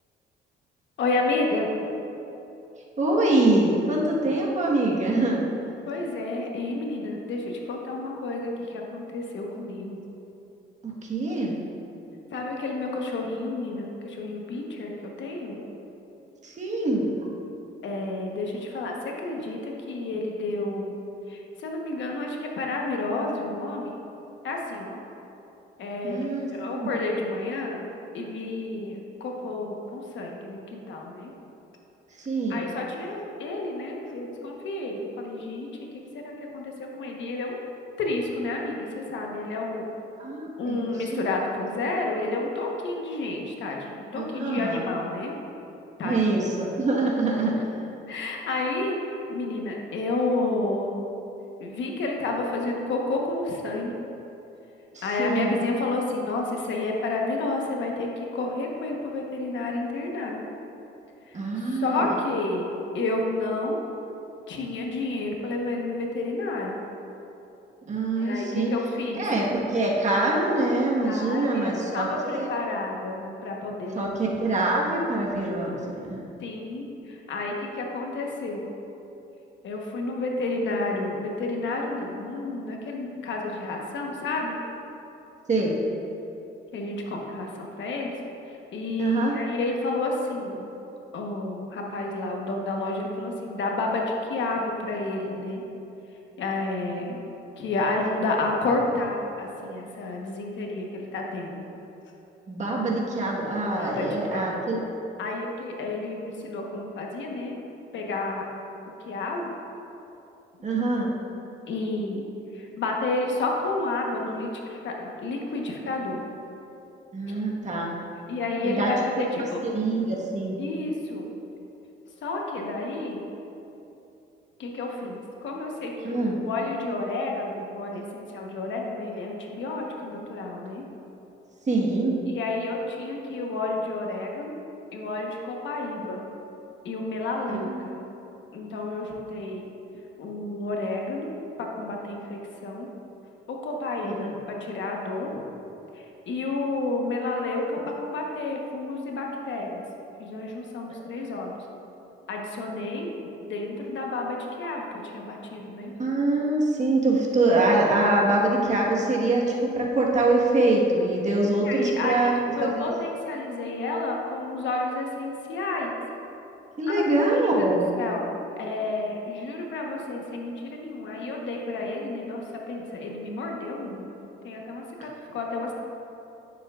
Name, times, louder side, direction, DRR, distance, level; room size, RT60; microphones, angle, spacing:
voice 1, 1.0-1.7 5.9-10.0 12.3-14.9 15.2-15.7 17.8-21.0 21.3-23.9 24.4-25.0 25.8-27.9 28.1-31.3 32.5-35.9 36.1-37.6 38.0-39.9 40.6-45.3 46.0-46.2 47.4-47.6 48.1-51.0 51.6-53.9 55.0-58.1 58.3-60.4 61.2-63.8 64.5-66.8 68.1-69.2 71.1-74.2 76.4-78.7 79.6-84.5 86.7-88.2 88.5-90.7 91.1-95.6 96.4-97.2 97.6-101.6 103.8-104.6 105.2-107.6 107.9-108.5 109.1-109.5 111.7-112.3 112.5-116.2 117.3-117.4 118.3-119.6 120.6-121.3 122.2-123.2 124.6-130.8 132.3-134.6 134.9-136.3 136.8-138.0 138.5-139.6 140.2-141.3 141.6-142.9 143.5-145.4 145.9-149.8 150.2-151.6 152.3-153.1 153.4-155.9 161.4-165.9 166.9-167.4 167.7-168.3 168.6-174.1 174.4-175.7, left 2 dB, 70° left, 0 dB, 1.1 m, -30 dB
voice 2, 3.0-5.4 10.8-11.6 16.4-17.1 26.0-26.9 32.2-32.6 40.2-40.8 41.1-41.2 44.1-44.8 46.0-47.5 54.9-55.6 61.3-62.1 67.9-68.7 69.1-72.5 73.9-76.2 85.5-85.7 89.0-89.3 102.5-104.8 110.6-111.1 117.1-117.9 118.6-118.9 119.2-119.3 119.6-120.6 126.0-126.4 131.7-132.2 137.5-137.8 144.0-144.3 156.0-162.3 162.6-162.9 166.8-167.9, right 2 dB, 35° right, -3 dB, 1.4 m, -24 dB
9.5 x 7.1 x 2.4 m, 2.9 s
cardioid pair, 90°, 20 cm